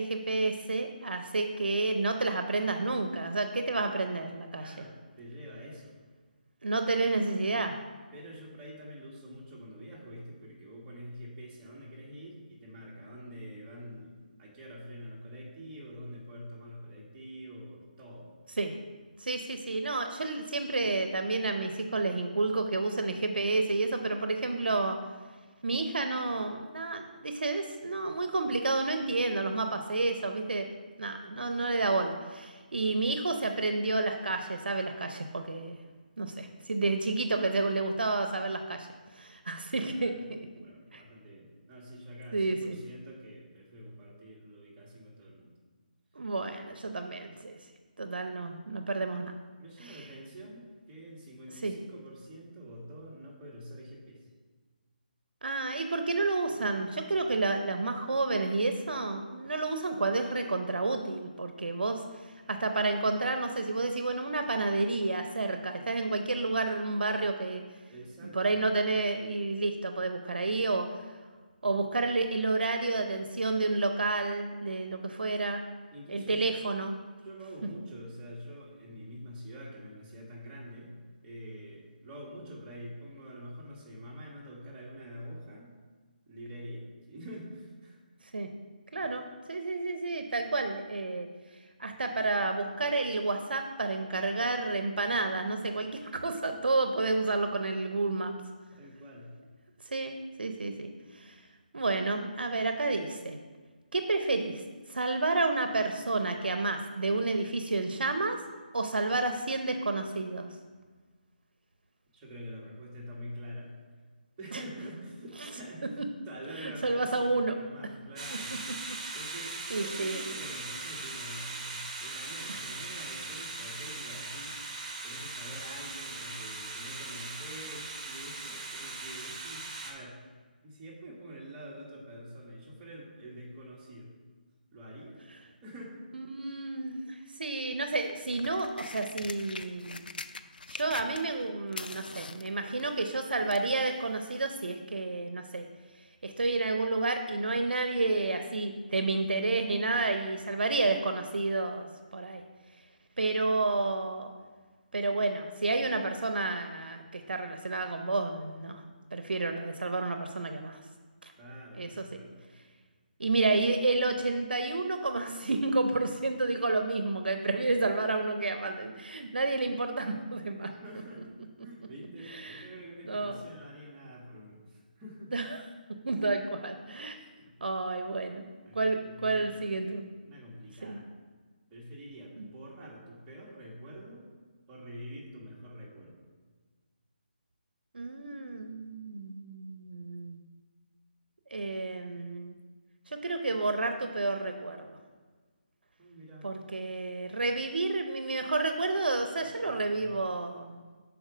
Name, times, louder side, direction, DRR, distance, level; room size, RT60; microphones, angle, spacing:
voice 1, 0.0-4.6 6.6-7.8 18.6-18.8 19.2-25.0 25.6-30.7 31.0-35.8 36.2-40.4 40.9-41.0 42.3-42.8 46.2-47.5 48.0-49.3 49.8-50.0 51.6-51.7 55.4-67.6 68.3-70.9 71.6-75.6 76.1-77.0 88.3-88.5 88.9-91.3 91.8-98.3 99.9-101.4 101.7-103.4 103.9-104.6 104.9-108.4 108.7-110.5 114.5-114.6 115.4-115.5 116.0-116.1 116.6-117.5 119.7-120.2 122.5-122.6 136.1-140.1 140.7-145.7 146.2-152.4 153.2-154.3 154.9-158.8 159.1-160.8 161.2-161.3 161.8-162.0 163.2-170.7 172.3-172.7 173.0-173.4 175.3-175.6 176.1-177.2 177.6-178.4 178.7-180.0 180.8-181.0 187.9-190.4 191.5-192.6 193.1-195.0 196.4-200.8, right 3 dB, 90° right, 6 dB, 0.7 m, -30 dB
voice 2, 4.6-6.0 8.1-18.3 31.2-31.7 39.9-40.2 40.6-45.5 49.6-54.3 67.9-68.7 75.9-76.4 77.2-81.0 81.2-85.7 86.3-88.0 98.8-99.3 112.1-113.7 114.4-116.0 116.2-118.6 119.1-124.7 125.0-130.2 130.6-134.1 134.7-135.2 135.6-136.0 161.4-162.3 170.6-171.2 171.6-175.3 177.4-177.7 178.6-179.5 180.2-181.1 181.7-184.3 184.7-186.2 196.0-196.5 199.4-200.1, equal, 15° right, -4 dB, 1.4 m, -46 dB
sound 1, 118.2-129.9, right 3 dB, 40° right, 1.2 m, -40 dB
sound 2, 137.9-141.4 141.7-143.7 144.5-144.6, left 4 dB, 70° left, 0.4 m, -43 dB
6.4 x 4.7 x 5.0 m, 1.4 s
hypercardioid pair, 165°, 5 cm